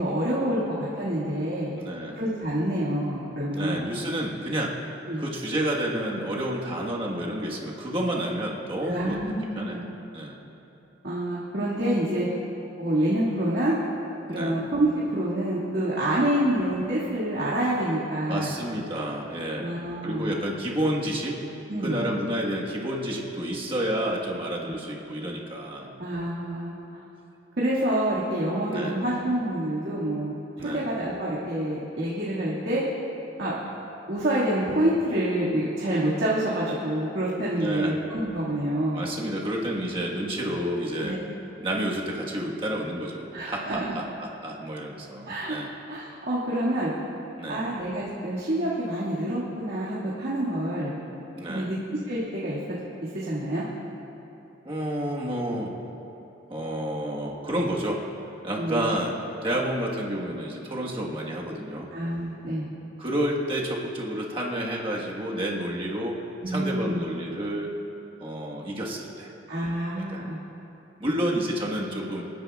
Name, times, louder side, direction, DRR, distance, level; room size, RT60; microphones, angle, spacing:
voice 1, 0.0-1.7 2.1-3.9 5.1-5.2 8.8-9.9 11.0-12.3 12.8-13.8 14.3-18.6 19.6-20.4 21.7-22.1 26.0-26.8 27.6-32.8 33.4-33.5 34.1-39.1 41.0-41.2 43.3-43.8 45.3-45.6 45.9-46.9 47.5-51.0 51.5-52.8 53.1-53.6 58.6-59.0 61.9-62.7 66.4-67.0 69.5-70.4, right 1 dB, 65° right, -9 dB, 1.9 m, -27 dB
voice 2, 1.7-2.2 3.5-4.7 5.2-9.2 9.6-9.9 10.1-10.4 12.1-12.3 14.3-14.6 16.2-16.3 18.3-21.4 21.8-25.9 28.7-29.0 30.6-30.9 37.5-38.0 38.9-41.2 41.6-45.7 47.4-47.6 51.3-51.7 54.6-55.7 56.5-58.0 58.4-61.9 63.0-66.2 66.5-67.7 68.2-69.3 70.1-70.2 71.0-72.2, right 1 dB, 25° right, -3 dB, 1.3 m, -30 dB
27.0 x 10.0 x 2.3 m, 2.9 s
head